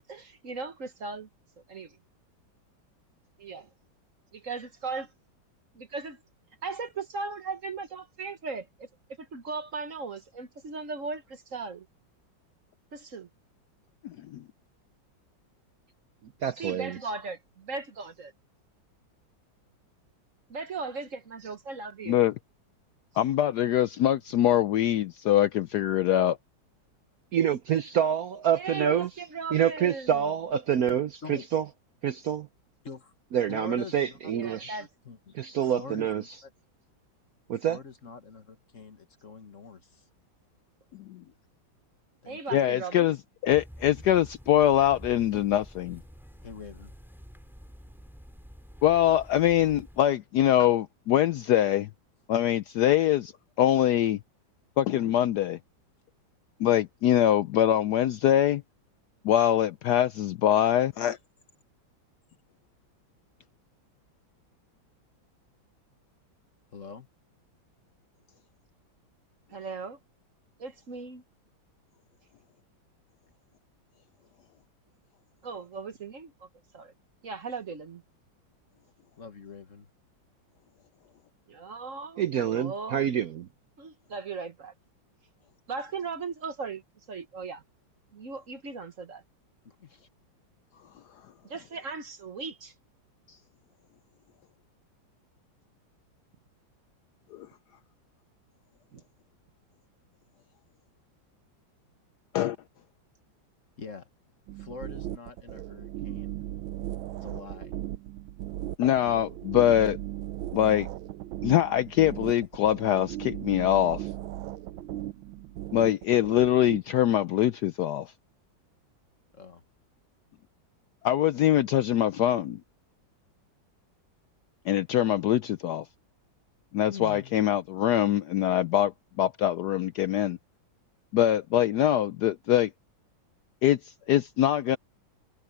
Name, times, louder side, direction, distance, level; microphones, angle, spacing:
voice 1, 0.1-1.3 1.6-2.0 3.4-3.7 4.3-5.1 5.7-6.2 6.6-8.9 9.2-11.9 12.9-13.3 16.6-18.3 20.5-22.3 28.5-30.3 34.3-34.9 42.2-43.1 69.5-70.0 70.6-71.2 75.4-76.5 76.7-76.9 77.2-78.0 81.5-82.3 82.5-83.0 83.8-84.7 85.7-86.8 87.1-87.6 88.1-89.2 91.4-92.7 98.9-99.0, right 4 dB, 45° right, 1.4 m, -37 dB
voice 2, 16.4-17.0 27.3-29.1 29.5-31.6 32.0-32.5 33.3-34.8 35.3-36.4 37.5-37.8 82.2-83.5, right 9 dB, 65° right, 1.0 m, -27 dB
voice 3, 23.2-26.4 41.1-41.2 42.5-43.2 43.4-46.0 48.8-51.9 52.3-53.3 53.6-54.2 54.8-55.6 56.6-58.6 59.2-61.2 97.3-97.5 102.3-102.6 108.8-110.0 110.5-110.9 111.4-114.1 115.7-118.1 121.0-122.6 124.7-125.8 126.7-128.9 129.2-130.4 131.1-132.7 133.6-134.8, left 11 dB, 75° left, 1.0 m, -23 dB
voice 4, 33.5-35.3 35.6-36.5 37.6-40.0 42.2-42.7 45.3-45.4 46.4-46.9 66.7-67.1 79.2-79.9 89.6-90.1 103.8-104.1 104.5-106.4 107.2-107.8 119.3-119.6 126.9-127.3, left 5 dB, 40° left, 1.7 m, -44 dB
sound 1, 43.4-50.2, equal, ahead, 7.4 m, -48 dB
sound 2, 104.5-116.8, right 14 dB, 85° right, 1.4 m, -37 dB
omnidirectional pair, 2.1 m